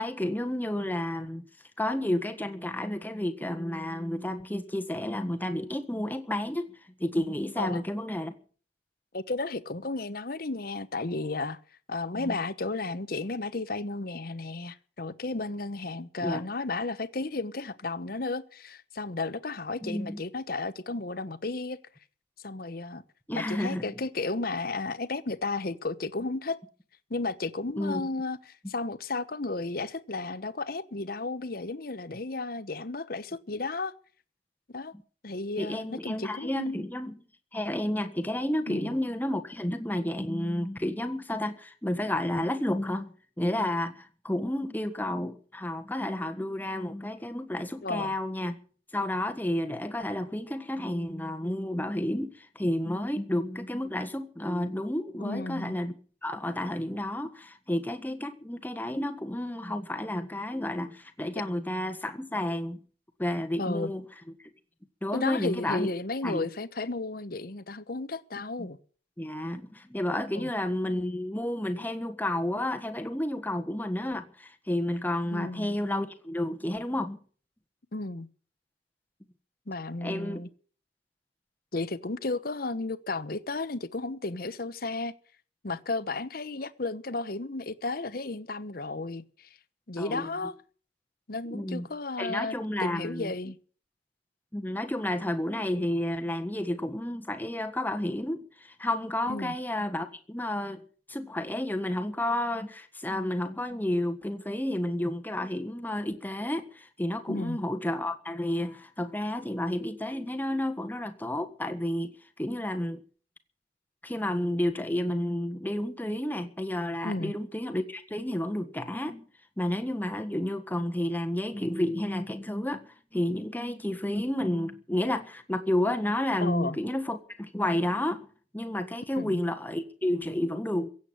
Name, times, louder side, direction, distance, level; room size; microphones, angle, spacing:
voice 1, 0.0-1.4 1.8-6.7 7.0-8.4 12.1-12.3 16.2-16.4 19.8-20.2 23.3-23.9 27.7-28.0 35.6-37.1 37.5-48.6 48.9-55.9 56.2-62.8 63.2-64.0 65.0-65.9 66.2-66.5 68.6-68.7 69.2-77.2 80.0-80.4 90.0-90.3 91.5-91.9 92.2-93.3 94.5-100.8 101.1-113.0 114.0-119.3 119.6-128.3 128.5-130.9, left 1 dB, 10° left, 1.5 m, -31 dB
voice 2, 9.1-11.6 11.9-21.8 22.4-23.0 23.3-26.6 27.1-28.4 28.7-33.9 34.7-34.9 35.2-36.8 38.7-38.9 47.8-48.1 55.2-55.7 63.6-63.9 65.1-68.8 70.3-70.5 75.3-75.8 77.9-78.3 79.7-80.5 81.7-85.1 85.6-89.5 89.9-90.5 91.3-93.6 99.3-99.5 107.3-107.6 117.0-117.3 126.4-126.8 129.1-129.4, left 3 dB, 55° left, 1.0 m, -33 dB
16.0 x 8.2 x 9.6 m
head